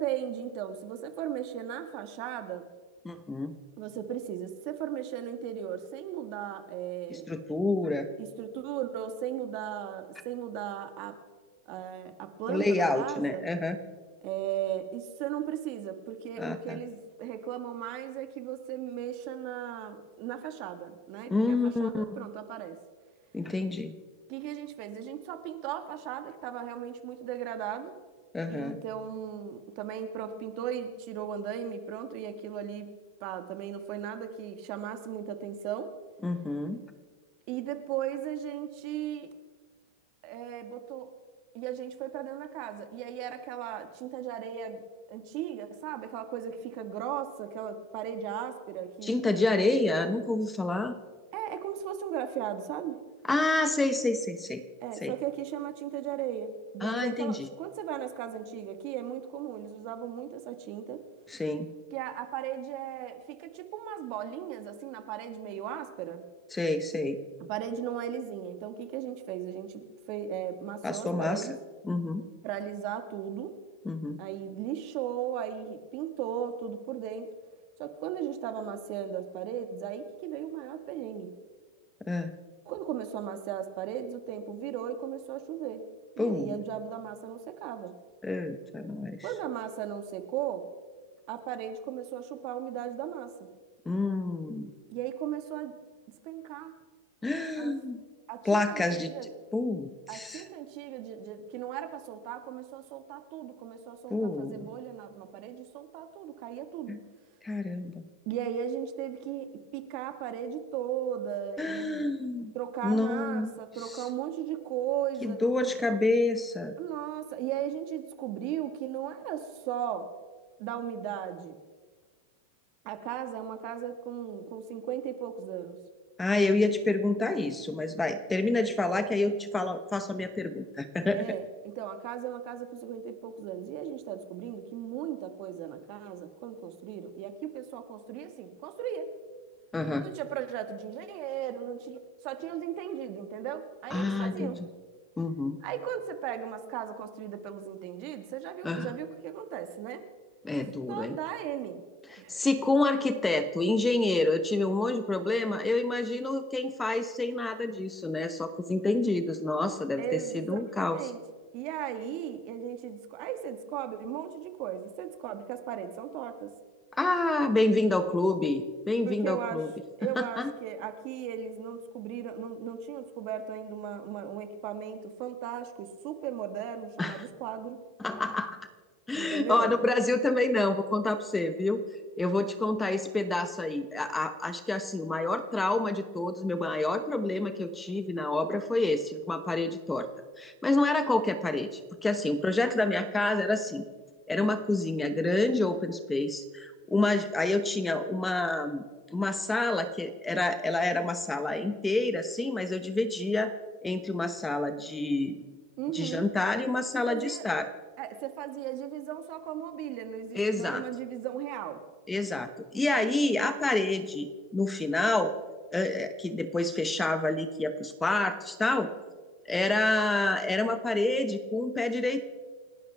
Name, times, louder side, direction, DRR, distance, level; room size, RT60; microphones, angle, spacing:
voice 1, 0.0-2.7 3.8-7.3 8.2-11.2 11.7-13.4 14.2-22.8 24.3-28.0 28.5-32.9 33.2-35.9 37.5-39.3 40.2-41.1 41.5-44.8 45.1-49.2 51.3-53.0 54.8-61.0 61.9-66.2 67.5-71.5 72.4-73.5 74.2-77.3 77.8-81.3 82.6-85.8 86.2-88.0 89.2-90.7 91.3-93.5 94.9-95.7 96.2-96.8 97.6-97.7 98.3-99.3 100.1-106.9 108.2-112.0 112.5-115.4 116.8-120.1 120.6-121.6 122.8-125.8 131.1-139.1 140.0-144.6 145.6-150.0 150.9-151.8 152.2-152.5 160.0-161.2 161.5-166.5 169.0-169.6 170.0-177.8 179.1-179.7 205.8-206.3 207.1-207.4 208.0-211.8, right 10 dB, 50° right, 7 dB, 1.8 m, -36 dB
voice 2, 3.0-3.5 7.1-8.1 12.5-13.8 16.4-16.8 21.3-22.3 23.3-23.9 28.3-28.8 36.2-36.8 49.0-50.9 53.3-54.6 55.0-55.1 56.8-57.5 61.3-61.7 66.5-67.2 70.8-71.4 71.8-72.2 73.8-74.2 82.1-82.3 86.2-86.6 88.2-89.3 93.9-94.7 97.2-98.0 98.4-99.1 99.5-100.4 104.1-104.7 106.9-107.0 107.4-108.0 111.6-112.5 112.8-113.5 113.9-114.1 115.2-116.7 126.2-131.2 139.7-140.1 143.9-144.7 145.2-145.6 148.6-148.9 150.4-151.2 152.1-161.0 167.0-169.7 170.2-170.5 177.0-177.3 178.0-178.6 179.1-181.8 182.2-190.1 190.4-193.8 194.3-198.8 199.1-203.5 203.8-205.4 205.9-207.7 210.3-210.8 212.1-215.3 215.7-218.9 219.5-222.2, left 2 dB, 10° left, 9 dB, 1.0 m, -28 dB
29.0 x 11.5 x 3.5 m, 1.4 s
supercardioid pair, 145°, 0 cm